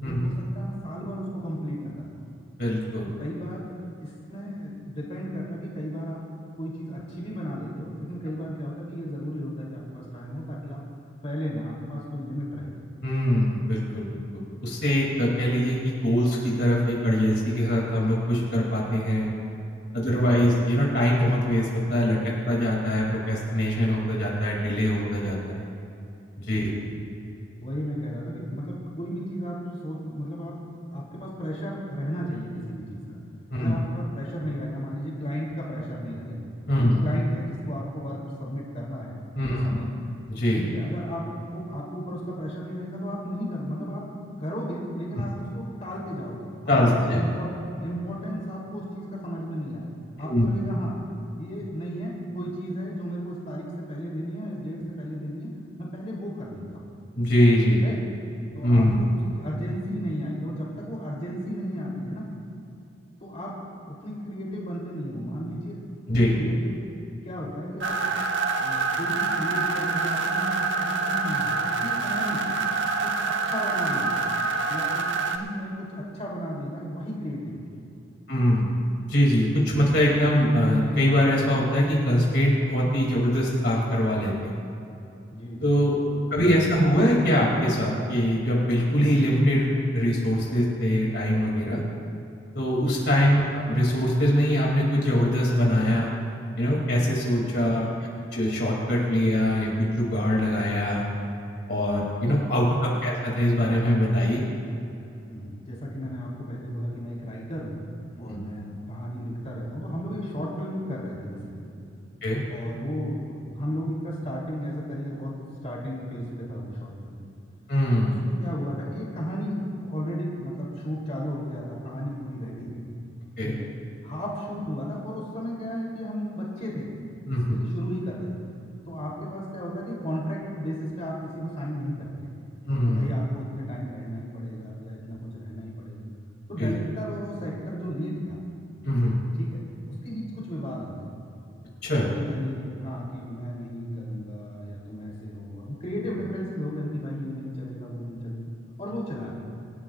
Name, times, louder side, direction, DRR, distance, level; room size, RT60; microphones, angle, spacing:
voice 1, 0.0-2.1 3.2-3.7 4.0-6.2 6.6-10.8 11.2-12.7 19.9-20.3 26.5-27.0 27.6-30.6 30.9-33.0 33.5-36.5 36.8-39.1 39.4-39.9 40.6-41.2 41.5-44.0 44.4-47.5 47.8-51.0 51.4-55.5 55.8-56.8 57.8-58.0 58.5-62.3 63.2-65.8 66.4-66.8 67.2-68.1 68.6-72.5 73.0-74.2 74.7-75.1 75.3-77.6 85.3-86.2 93.0-93.1 97.2-97.8 102.3-102.7 105.3-107.8 108.2-111.7 112.5-115.3 115.6-117.2 117.9-122.8 123.4-123.7 124.0-126.9 127.2-128.4 128.9-132.3 132.9-136.1 136.5-138.4 139.4-139.6 140.0-141.1 142.1-148.5 148.8-149.3, equal, 35° left, -4 dB, 3.0 m, -34 dB
voice 2, 2.6-3.1 13.0-14.0 14.3-19.3 19.9-22.2 22.5-25.6 26.4-26.7 33.5-33.7 36.7-37.0 39.4-39.7 40.3-40.6 46.7-47.2 50.2-50.5 57.2-57.8 58.6-59.0 66.1-66.3 78.3-78.7 79.0-84.5 85.6-85.9 86.3-89.7 89.9-91.8 92.5-96.1 96.6-97.9 98.3-101.0 101.7-104.4 108.3-108.4 112.2-112.4 117.7-118.2 123.4-123.5 127.3-127.6 132.7-133.1 136.6-136.7 138.8-139.2 141.8-142.1, equal, 55° left, -4 dB, 2.5 m, -23 dB
sound 1, 67.8-75.4, right 4 dB, 75° right, 1.0 m, -26 dB
26.0 x 13.0 x 2.4 m, 2.7 s
head